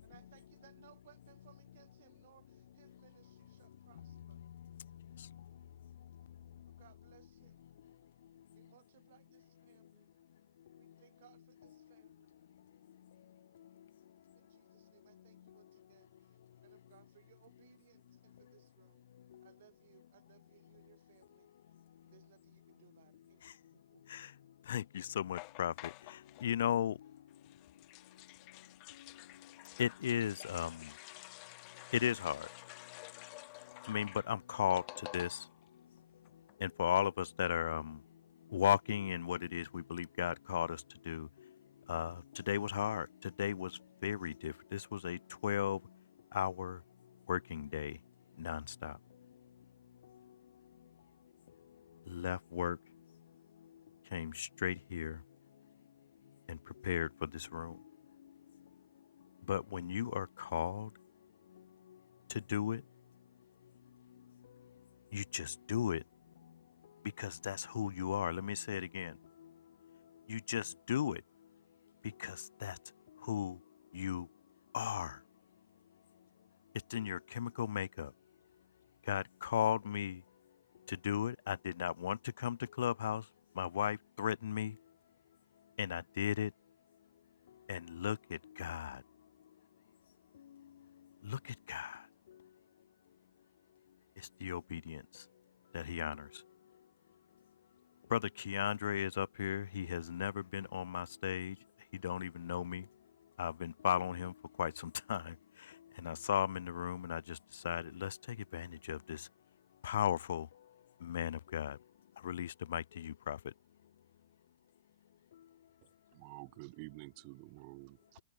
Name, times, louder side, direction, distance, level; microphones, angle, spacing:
voice 1, 0.0-4.4 6.7-7.7 8.5-10.1 10.8-12.3 14.3-19.1 19.4-21.5 22.0-24.0, right 11 dB, 75° right, 7.5 m, -66 dB
voice 2, 24.7-25.7 26.4-27.0 29.8-30.9 31.9-32.5 33.9-34.8 35.1-35.4 36.6-38.0 38.5-40.8 41.1-41.3 41.9-43.7 44.0-45.8 46.3-46.8 47.3-48.0 48.4-48.9 52.1-52.8 54.1-55.2 56.5-56.6 56.8-57.8 59.5-60.9 62.5-62.8 65.1-66.0 67.2-69.1 70.3-71.2 72.2-72.4 72.6-72.8 73.3-73.6 73.9-74.3 74.7-75.2 76.9-78.1 79.1-80.2 80.9-83.2 83.6-84.7 85.8-86.5 87.7-88.2 88.6-89.0 91.2-91.4 91.7-92.0 94.4-95.0 95.7-96.3 98.1-101.6 102.0-102.8 103.4-104.3 104.6-105.3 106.0-107.4 107.6-108.2 108.5-109.2 109.8-110.5 111.0-111.8 112.2-113.4, left 10 dB, 85° left, 0.3 m, -36 dB
sound 1, 25.3-26.5 27.3-35.7 36.0-36.1 36.3-36.6, left 32 dB, 40° left, 1.1 m, -52 dB
voice 3, 116.2-118.2, right 35 dB, 45° right, 0.4 m, -50 dB
supercardioid pair, 150°, 0 cm